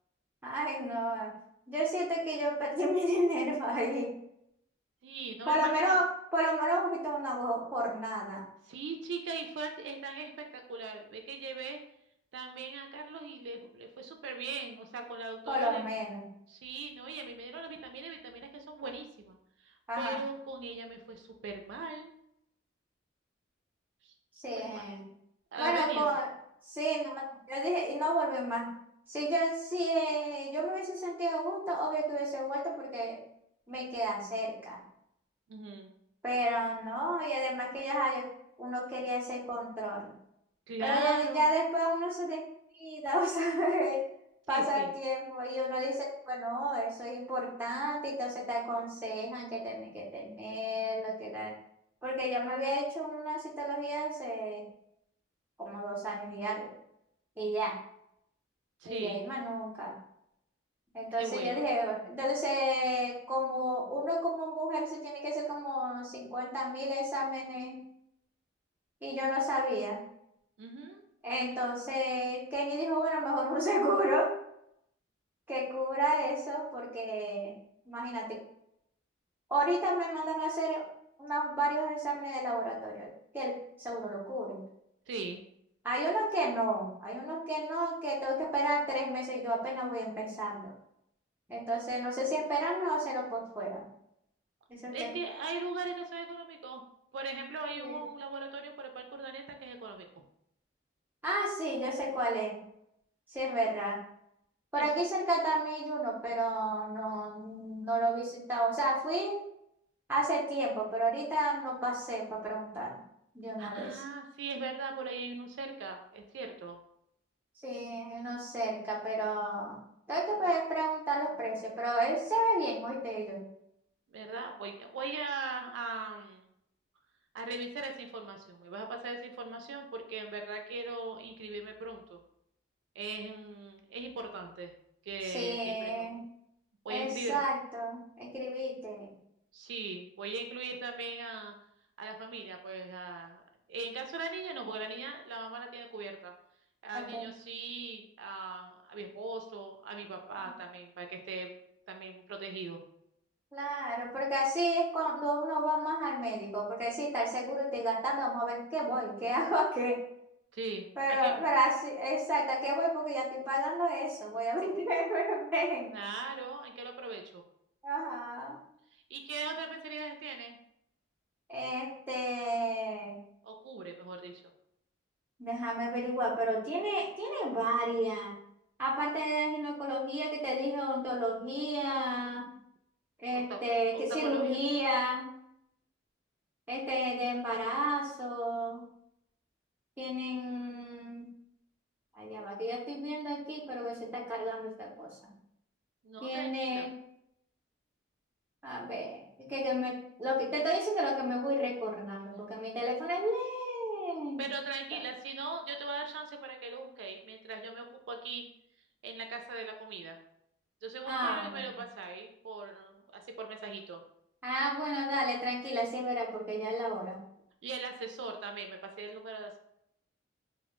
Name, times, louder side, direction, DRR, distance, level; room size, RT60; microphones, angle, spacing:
voice 1, 0.4-1.3 1.7-4.1 5.5-6.0 6.3-8.4 15.5-16.3 19.9-20.2 24.4-25.1 25.6-26.3 26.7-27.2 27.5-28.7 29.1-33.2 33.7-34.8 36.2-38.3 38.6-40.1 40.8-42.4 42.7-44.0 44.5-51.5 52.0-54.6 55.6-56.7 57.4-57.8 58.9-60.0 60.9-67.8 69.0-70.0 71.2-74.3 75.5-77.6 77.9-78.4 79.5-80.8 81.2-84.6 85.8-90.7 91.5-93.8 94.7-95.1 97.7-98.0 101.2-102.6 103.3-104.0 104.7-109.4 110.1-113.0 113.3-113.9 117.6-119.8 120.1-123.4 135.3-136.2 136.9-139.1 146.9-147.3 153.5-160.0 161.0-165.9 167.8-168.6 171.5-173.2 175.4-178.3 178.8-182.5 183.2-185.3 186.7-188.8 190.0-191.3 192.1-195.1 196.2-196.9 198.6-199.9 200.2-204.4 211.1-211.7 214.4-217.2, right 1 dB, 10° right, -5 dB, 0.5 m, -32 dB
voice 2, 5.0-6.0 8.7-11.8 12.3-15.9 16.5-19.4 19.6-22.1 24.6-24.9 25.5-26.2 35.5-35.9 40.7-41.5 44.5-44.9 58.8-59.2 61.2-61.7 70.6-71.0 85.1-85.4 94.9-96.8 97.1-100.1 103.5-103.7 104.8-104.9 113.6-116.8 124.1-126.5 127.3-132.2 133.0-134.7 135.1-136.1 136.8-137.4 139.5-141.6 142.0-143.4 143.7-146.3 146.8-151.5 151.9-152.8 160.5-160.9 161.2-161.4 165.9-167.4 169.1-170.6 173.4-174.4 183.3-183.7 183.9-184.6 196.0-196.9 204.4-208.5 209.0-210.2 210.8-214.0 217.6-219.6, right 4 dB, 75° right, 4 dB, 0.3 m, -40 dB
2.0 x 2.0 x 3.0 m, 0.75 s
head